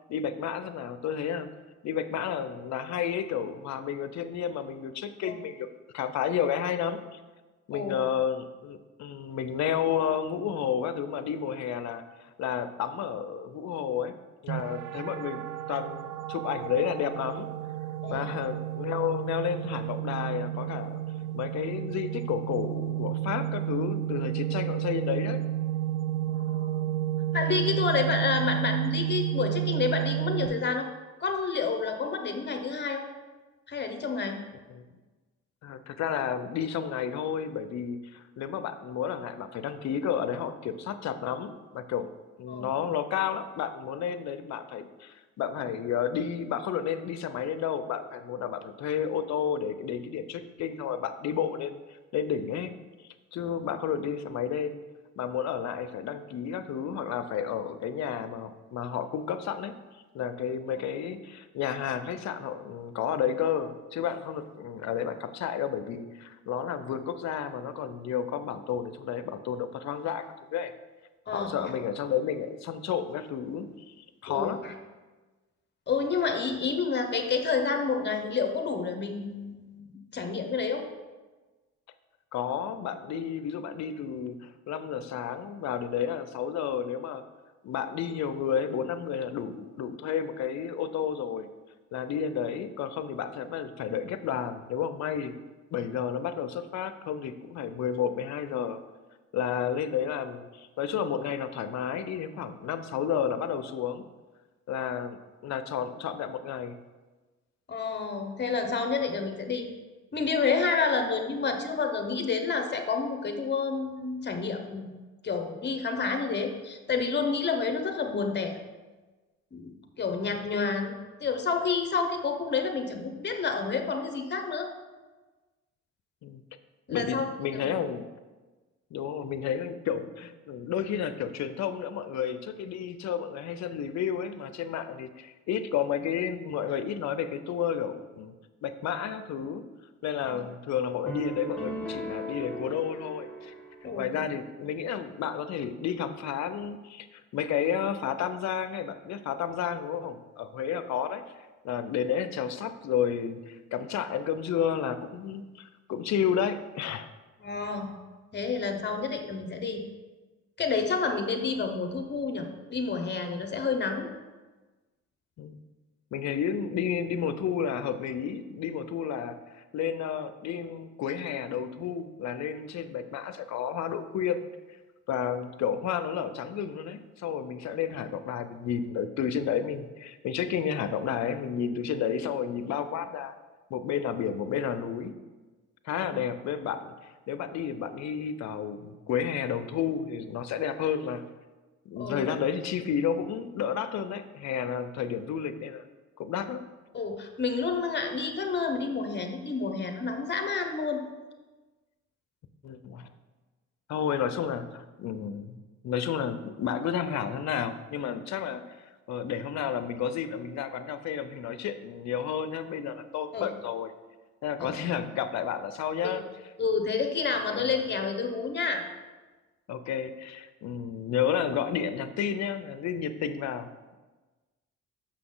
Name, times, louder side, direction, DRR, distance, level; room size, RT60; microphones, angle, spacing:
voice 1, 0.1-1.5 1.8-5.7 5.9-7.2 7.7-14.1 14.4-17.5 18.1-21.0 21.3-25.4 34.7-34.8 35.6-42.1 42.4-51.8 52.1-52.7 53.3-54.8 55.2-59.7 60.1-70.3 70.5-70.7 71.3-74.6 82.3-87.2 87.6-91.5 91.9-95.4 95.7-98.8 99.3-104.1 104.7-106.7 126.2-126.4 126.9-128.1 128.9-138.3 138.6-139.6 140.0-143.5 144.0-151.2 151.6-157.1 165.4-165.6 166.1-174.4 175.1-183.3 183.7-185.1 185.8-191.2 191.9-195.8 196.2-196.6 202.6-203.1 203.9-205.6 205.8-213.9 214.4-216.2 217.5-217.7 219.7-223.9, left 8 dB, 65° left, 11 dB, 0.6 m, -31 dB
voice 2, 7.7-8.0 18.0-18.3 26.2-27.0 27.3-30.9 31.2-33.0 33.7-34.4 42.5-42.8 53.6-53.7 71.3-71.8 74.3-74.7 75.9-80.8 107.7-109.7 110.1-115.0 115.2-118.6 119.5-124.7 126.9-127.3 127.5-127.7 140.2-140.4 143.8-144.2 157.4-157.9 158.3-159.8 160.6-164.1 186.0-186.2 192.0-192.4 196.9-201.0 213.3-213.5 214.6-214.8 216.0-216.2 216.6-218.8, left 5 dB, 35° left, 5 dB, 1.0 m, -29 dB
sound 1, 14.5-30.5, right 12 dB, 75° right, 0.5 m, -31 dB
sound 2, 141.1-144.3, equal, 5° left, 1.5 m, -38 dB
6.4 x 5.9 x 3.9 m, 1.2 s
cardioid pair, 90°, 30 cm